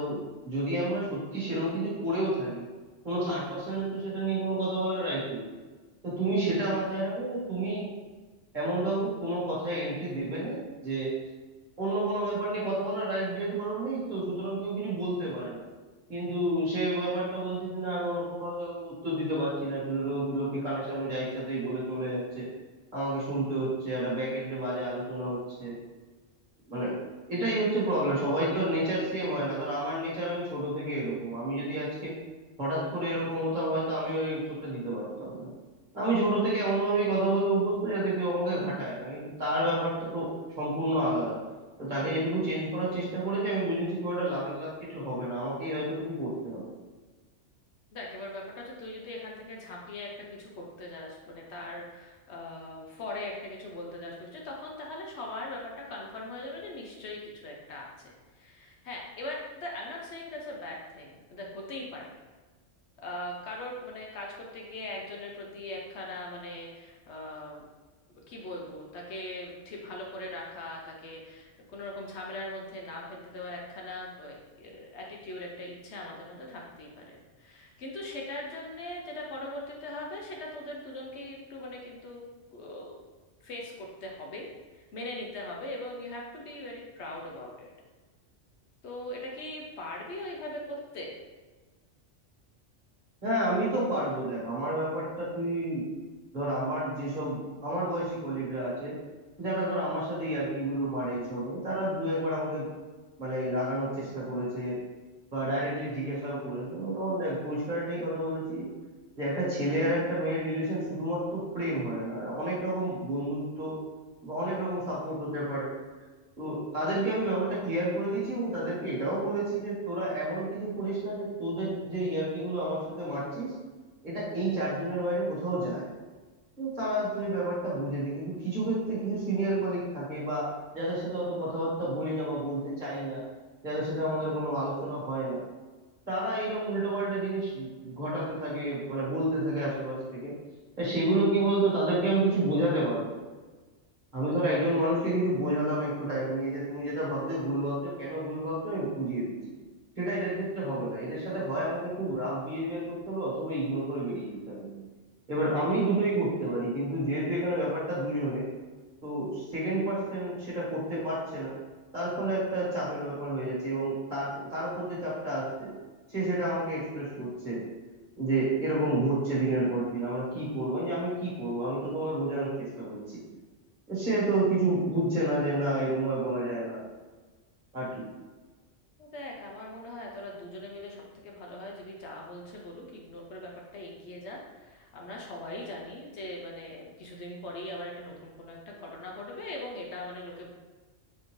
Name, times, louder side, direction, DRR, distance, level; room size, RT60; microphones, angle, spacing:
voice 1, 0.0-2.6 3.0-5.5 6.0-7.9 8.5-11.1 11.8-15.6 16.1-22.5 22.9-25.8 26.7-27.0 27.3-32.2 32.6-35.5 35.9-41.4 41.8-46.7 93.2-95.9 96.3-99.0 99.4-102.7 103.2-104.8 105.3-108.7 109.2-113.8 114.2-115.7 116.4-123.5 124.0-125.9 126.6-133.2 133.6-135.4 136.1-140.4 140.8-143.2 144.1-149.3 150.0-154.8 155.3-158.5 159.0-161.5 161.9-165.7 166.1-167.6 168.2-173.2 173.9-176.8 177.7-178.1, right 1 dB, 40° right, -8 dB, 1.5 m, -30 dB
voice 2, 47.9-62.1 63.0-67.7 68.1-82.2 82.5-83.0 83.4-84.5 84.7-87.7 88.8-91.2 179.0-190.6, left 1 dB, 70° left, -1 dB, 0.9 m, -40 dB
4.2 x 2.6 x 3.0 m, 1.3 s
omnidirectional pair, 1.2 m